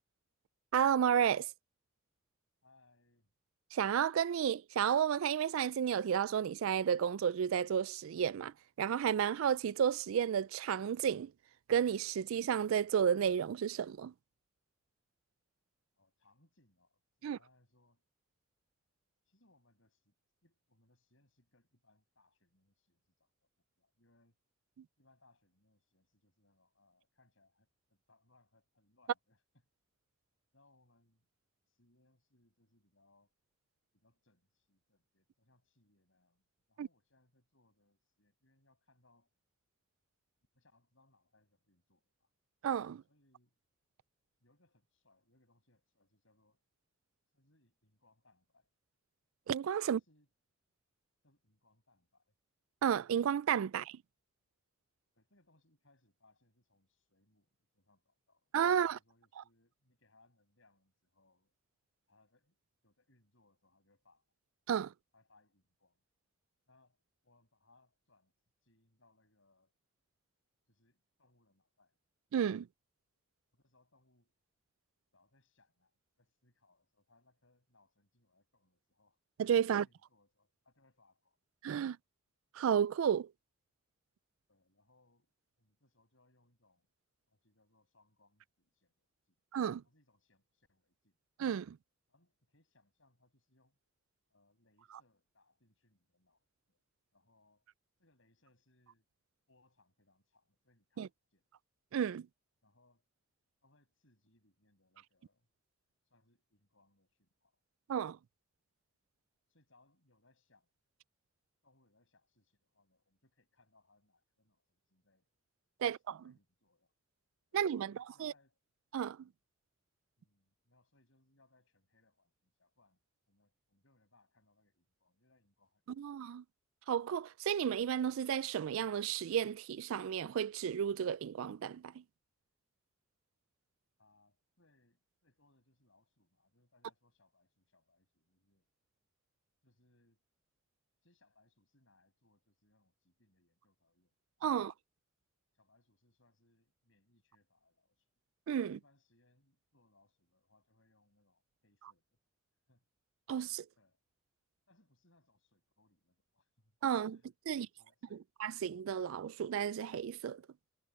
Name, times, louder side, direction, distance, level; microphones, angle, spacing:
voice 1, 0.7-1.5 3.7-11.3 11.7-14.1 17.2-17.4 36.8-36.9 42.6-43.0 49.5-50.0 52.8-54.0 58.5-59.0 64.7-64.9 72.3-72.7 79.4-79.9 81.6-82.0 82.5-83.3 89.5-89.8 91.4-91.8 101.0-101.1 101.9-102.3 107.9-108.2 115.8-116.0 117.5-118.3 118.9-119.3 126.0-126.4 126.9-132.0 144.4-144.7 148.5-148.8 153.3-153.6 156.8-157.2 157.5-157.7 158.4-160.4, right 8 dB, 70° right, 0.3 m, -32 dB
voice 2, 2.6-3.3 15.9-18.0 19.2-20.1 20.4-23.5 23.8-24.4 25.0-29.4 30.5-31.3 31.7-33.3 33.9-39.3 40.5-42.3 43.1-43.5 44.4-46.6 47.3-48.7 49.8-50.3 51.2-52.4 55.1-61.5 62.1-62.6 62.8-64.2 65.1-66.0 66.7-68.3 68.6-69.8 70.7-72.0 73.5-74.3 75.1-79.2 79.7-81.4 81.8-81.9 84.5-85.3 85.6-86.9 87.3-89.4 89.8-91.2 92.1-93.8 94.3-96.8 97.1-97.7 98.0-99.1 99.5-101.5 102.6-103.1 103.6-105.5 106.0-107.6 109.5-110.7 111.6-115.3 115.8-116.9 117.5-118.6 120.2-123.0 123.3-126.1 134.0-138.7 139.6-140.2 141.0-144.1 145.5-148.1 148.6-152.1 152.7-152.9 153.8-154.0 154.7-156.7 157.1-158.3, left 2 dB, 60° left, 7.9 m, -72 dB
head